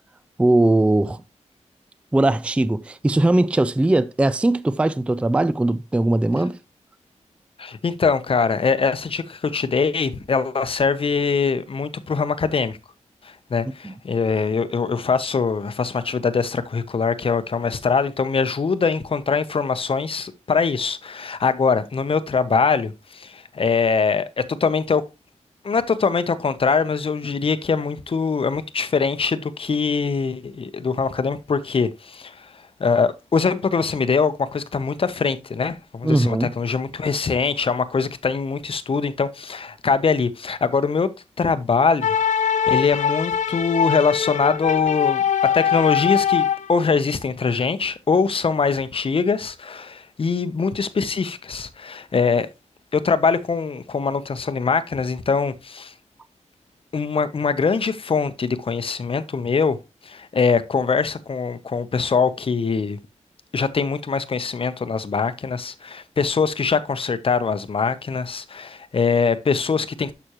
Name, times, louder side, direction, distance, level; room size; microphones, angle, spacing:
voice 1, 0.4-1.2 2.1-6.6 13.8-13.9 36.0-36.5, right 2 dB, 10° right, 0.3 m, -19 dB
voice 2, 7.6-12.8 13.5-25.0 25.6-32.3 32.8-41.1 41.4-42.1 42.7-45.2 45.5-52.5 52.9-55.9 56.9-59.8 60.1-63.0 63.5-70.1, left 5 dB, 50° left, 0.8 m, -22 dB
sound 1, 42.0-46.8, left 8 dB, 85° left, 0.5 m, -22 dB
11.0 x 6.0 x 3.0 m
wide cardioid pair, 135°, 12 cm